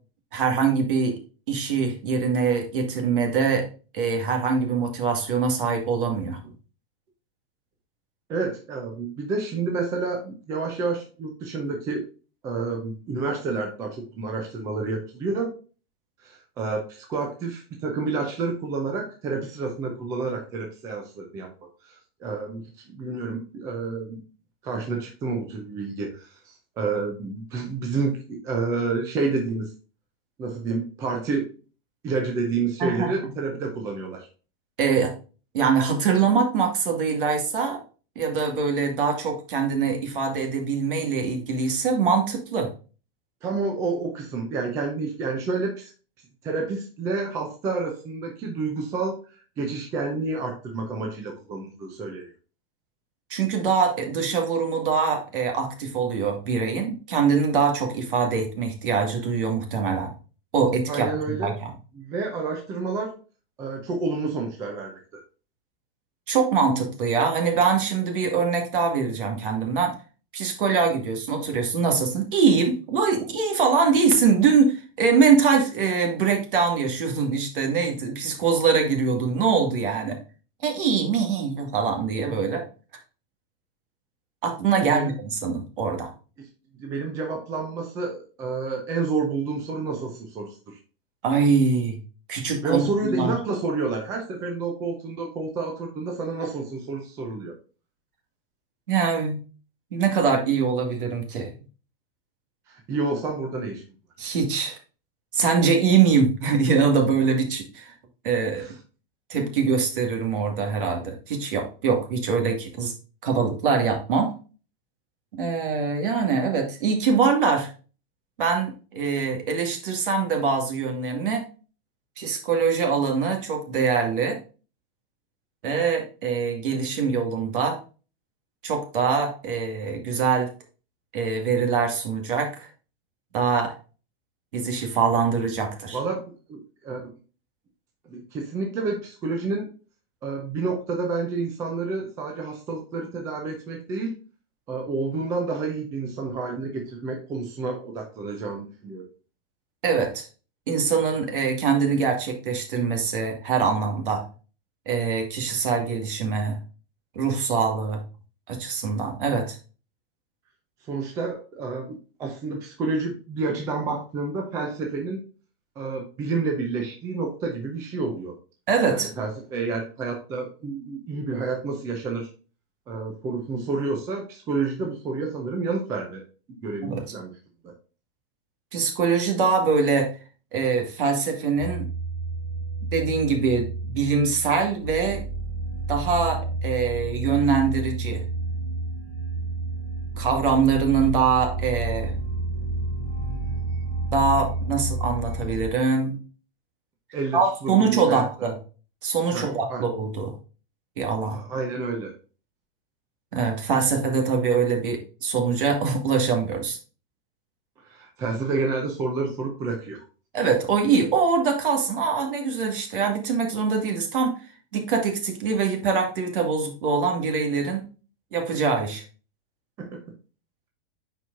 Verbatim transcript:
herhangi bir işi yerine getirmede, eee, herhangi bir motivasyona sahip olamıyor. Evet, emm, bir de şimdi mesela yavaş yavaş yurt dışındaki, emm, üniversitelerde daha çok bunun araştırmaları yapılıyor. Eee, psikoaktif birtakım ilaçları kullanarak, terapi sırasında kullanarak terapi seanslarını yapma. Emm, hiç bilmiyorum, emm, karşına çıktı mı bu tür bir bilgi? Emm, biz bizim, eee, şey dediğimiz, nasıl diyeyim, parti ilacı dediğimiz Hı şeyleri hı. terapide kullanıyorlar. Eee, yani hatırlamak maksadıylaysa ya da böyle daha çok kendini ifade edebilmeyle ilgiliyse mantıklı. Tam o o o kısım. Yani kendini if yani şöyle ps ps terapistle hasta arasındaki duygusal geçişkenliği arttırmak amacıyla kullanıldığı söyleniyor. Çünkü daha, eee, dışa vurumu daha, eee, aktif oluyor bireyin. Kendini daha çok ifade etme ihtiyacı duyuyor muhtemelen o etki Aynen öyle altındayken. ve araştırmalar, eee, çok olumlu sonuçlar vermekte. Çok mantıklı ya. Hani, ben şimdi bir örnek daha vereceğim kendimden. Psikoloğa gidiyorsun, oturuyorsun, "Nasılsın?" "İyiyim." "Vay, iyi falan değilsin. Dün, eee, mental, eee, breakdown yaşıyordun, işte, neydi, psikozlara giriyordun. Ne oldu yani?" "E, iyiyim, iyiyim." falan diye böyle. Aklına gelmiyor Benim insanın orada. benim cevaplanması, eee, en zor bulduğum soru "Nasılsın?" sorusudur. Ay, küçük Ve o soruyu da konuşmalar. inatla soruyorlar. Her seferinde o koltuğunda koltuğa oturduğunda sana "Nasılsın?" sorusu soruluyor. Yani, ne kadar iyi olabilirim ki? İyi olsam burada ne işim var? Hiç. "Sence iyi miyim?" ya da böyle bir ç eee, tepki gösteririm orada herhâlde. Hiç yok, yok, hiç öyle ki kız kabalıklar yapmam. Eee, yani, evet, iyi ki varlar. Ben, eee, eleştirsem de bazı yönlerini, psikoloji alanı çok değerli ve, eee, gelişim yolunda çok daha, eee, güzel, eee, veriler sunacak, daha bizi şifalandıracaktır. Valla, eee, kesinlikle ve psikolojinin, eee, bir noktada bence insanları sadece hastalıkları tedavi etmek değil, eee, olduğundan daha iyi bir insan hâline getirmek konusuna odaklanacağını düşünüyorum. Evet, insanın, eee, kendini gerçekleştirmesi her anlamda, eee, kişisel gelişimi, ruh sağlığı açısından, evet. Sonuçta, eee, aslında psikoloji bir açıdan baktığında felsefenin, eee, bilimle birleştiği nokta gibi bir şey oluyor. Yani Evet, felsefe eğer hayatta i i iyi bir hayat nasıl yaşanır, eee, sorusunu soruyorsa psikoloji de bu soruya sanırım yanıt verme görevini evet. üstlenmiş durumda. Psikoloji daha böyle, eee, felsefenin dediğin gibi bilimsel ve daha, eee, yönlendirici, kavramlarının daha, eee, daha nasıl anlatabilirim? Elle Daha tutulur sonuç günlük hayatta. odaklı, sonuç Heh, a odaklı olduğu bir alan. aynen öyle. Evet, felsefede tabii öyle bir sonuca ulaşamıyoruz. Felsefe genelde soruları sorup bırakıyor. Evet, o iyi. O orada kalsın. A, ne güzel işte ya, bitirmek zorunda değiliz. Tam dikkat eksikliği ve hiperaktivite bozukluğu olan bireylerin yapacağı iş.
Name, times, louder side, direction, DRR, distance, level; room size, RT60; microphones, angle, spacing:
voice 1, 0.3-1.2 1.5-3.7 3.9-6.4 32.8-33.1 34.8-35.1 35.5-37.8 38.2-42.7 53.3-60.1 60.5-61.7 66.3-69.9 70.3-80.2 80.6-82.6 84.4-86.1 91.2-92.0 92.3-93.3 98.9-99.4 99.9-101.5 104.2-104.8 105.3-107.9 108.2-108.7 109.3-112.9 113.2-114.3 115.4-117.7 118.4-121.5 122.2-124.4 125.6-127.8 128.6-130.5 131.1-132.7 133.3-133.8 134.5-136.0 149.8-150.3 150.7-154.2 154.9-156.6 157.1-158.0 158.5-159.6 168.7-169.1 176.8-177.0 178.7-180.1 180.5-181.9 182.9-185.2 185.9-188.2 190.1-192.1 194.1-196.2 197.3-198.6 199.0-200.3 201.0-201.4 203.3-206.8 210.3-214.4 214.7-217.9 218.3-219.0, right 5 dB, 60° right, 3 dB, 2.1 m, -23 dB
voice 2, 8.3-12.0 12.4-15.5 16.2-21.5 21.8-24.2 24.6-29.7 30.4-31.5 32.0-34.3 43.4-45.9 46.4-49.2 49.6-52.3 60.9-61.5 61.9-63.1 63.6-65.2 84.8-85.1 86.7-90.8 92.6-97.5 102.7-103.8 108.6-108.7 135.9-137.1 138.1-139.7 140.2-144.1 144.7-149.0 160.8-165.2 165.8-168.3 168.9-172.3 172.9-176.2 176.5-177.3 197.1-198.5 199.3-199.8 201.3-202.1 207.8-210.0 219.8-220.0, right 4 dB, 10° right, 2 dB, 0.5 m, -29 dB
sound 1, 181.6-195.7, right 2 dB, 40° right, 3.2 m, -30 dB
10.0 x 4.7 x 2.6 m, 0.35 s
supercardioid pair, 175°, 30 cm